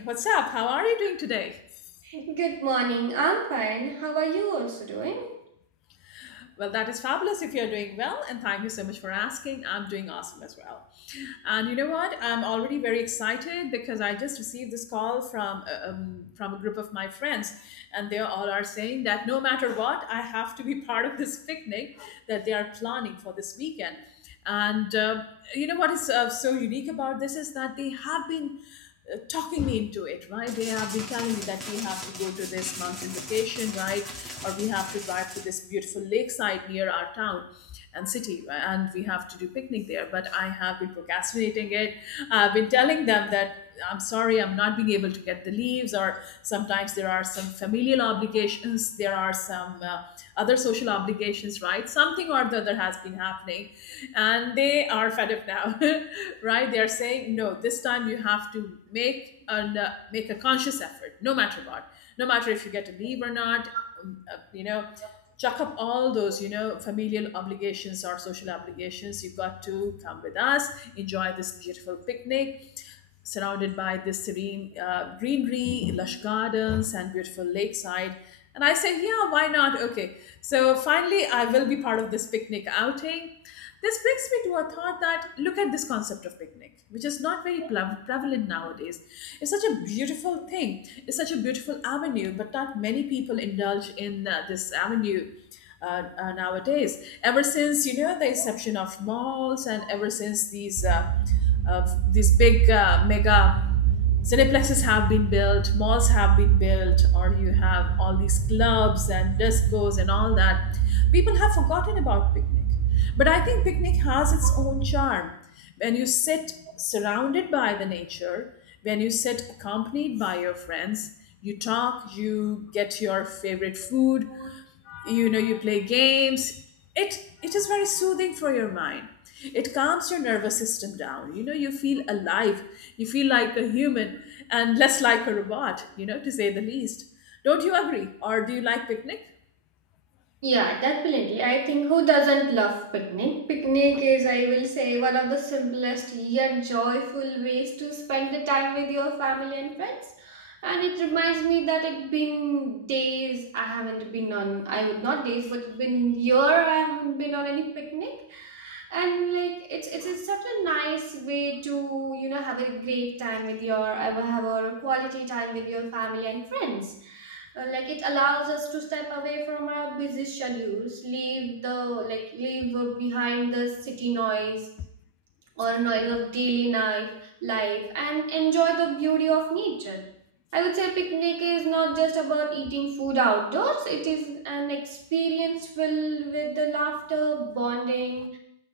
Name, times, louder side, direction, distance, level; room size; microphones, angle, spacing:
voice 1, 0.0-1.6 6.1-24.0 24.2-37.5 37.7-63.7 64.0-65.0 65.4-73.0 73.3-95.3 95.6-101.1 101.7-103.6 104.2-112.6 113.0-121.1 121.4-126.6 127.0-129.1 129.3-137.0 137.4-139.2 160.0-160.2, left 10 dB, 40° left, 0.6 m, -28 dB
voice 2, 2.0-5.3 75.7-76.2 84.9-85.0 98.4-98.5 114.4-114.6 124.3-124.5 140.4-174.6 175.6-177.1 177.4-180.0 180.5-188.3, right 4 dB, 55° right, 2.6 m, -26 dB
sound 1, 30.5-35.5, equal, 5° right, 1.6 m, -38 dB
sound 2, 100.8-115.0, right 10 dB, 30° right, 1.8 m, -22 dB
7.2 x 5.7 x 6.6 m
figure-of-eight pair, 95°, 0 cm